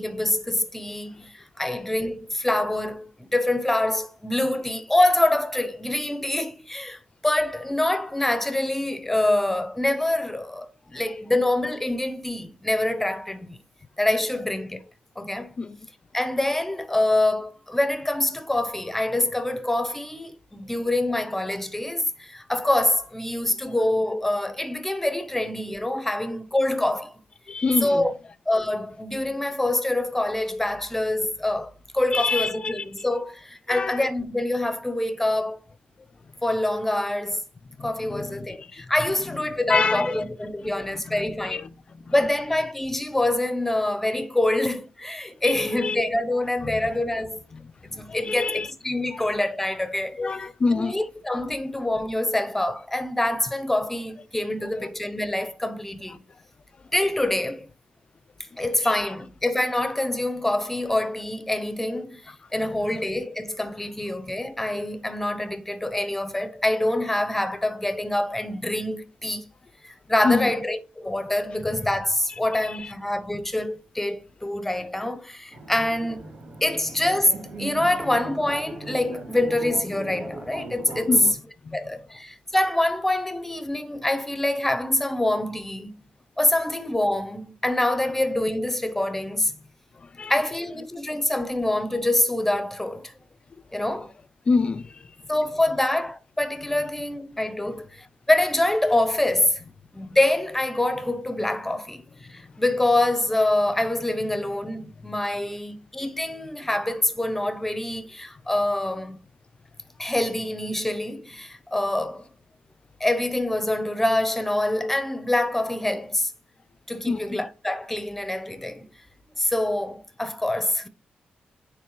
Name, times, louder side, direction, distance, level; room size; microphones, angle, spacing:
voice 1, 0.0-13.6 14.0-14.8 15.2-15.5 16.1-27.2 27.8-28.1 28.5-35.6 36.4-37.4 37.8-41.6 42.1-47.4 47.8-50.2 50.7-56.2 56.9-57.7 58.6-69.5 69.8-76.3 76.6-81.2 81.7-86.1 86.4-89.6 90.3-93.1 93.7-94.1 95.3-99.6 99.9-102.0 102.3-109.2 110.0-112.3 113.0-116.3 116.9-118.9 119.4-120.9, left 1 dB, 10° left, 0.8 m, -25 dB
voice 2, 27.5-28.1 32.1-32.8 33.7-34.0 37.8-38.9 39.3-39.4 39.7-40.2 40.9-42.1 45.4-46.0 46.6-46.8 47.5-47.6 47.9-48.7 50.2-51.0 54.8-54.9 58.8-58.9 62.9-63.0 70.2-70.5 72.8-72.9 81.1-81.3 81.6-81.8 90.0-90.3 94.5-95.0 117.1-117.4, left 4 dB, 35° left, 0.5 m, -27 dB
sound 1, 75.5-81.3, right 2 dB, 80° right, 3.1 m, -38 dB
9.1 x 3.3 x 3.2 m
cardioid pair, 95°, 3 cm